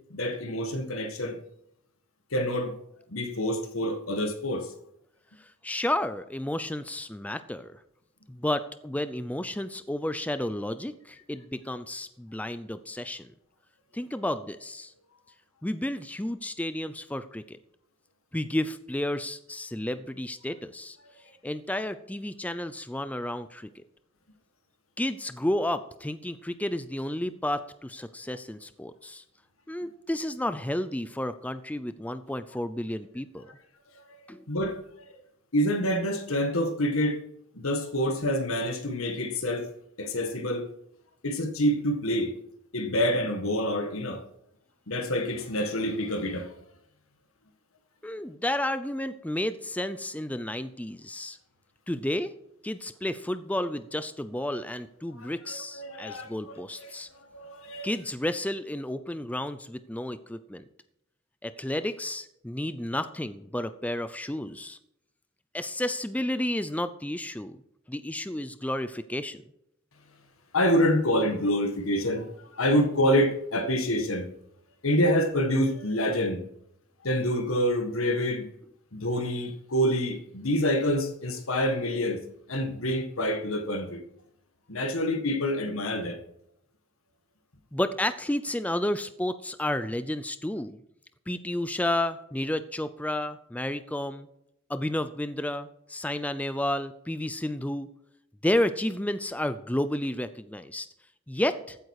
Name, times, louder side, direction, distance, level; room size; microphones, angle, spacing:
voice 1, 0.1-1.4 2.3-2.8 3.1-4.7 34.0-34.2 34.5-35.2 35.5-37.2 37.5-39.7 40.0-40.7 41.2-42.4 42.7-44.2 44.9-46.5 55.2-55.3 55.7-56.9 57.3-57.9 70.5-74.3 74.8-76.4 77.0-78.5 78.9-82.2 82.5-84.0 84.7-86.2, equal, 80° left, 1.7 m, -27 dB
voice 2, 5.4-7.8 8.3-13.3 13.9-14.9 15.6-17.6 18.3-21.0 21.4-23.8 25.0-29.2 29.7-33.5 34.3-34.5 48.0-51.4 51.9-52.3 52.6-57.1 57.8-60.6 61.4-64.8 65.5-67.6 67.9-69.4 87.7-90.8 91.3-94.3 94.7-97.9 98.4-100.9 101.3-101.8, left 1 dB, 5° left, 0.4 m, -31 dB
15.0 x 9.0 x 4.8 m
head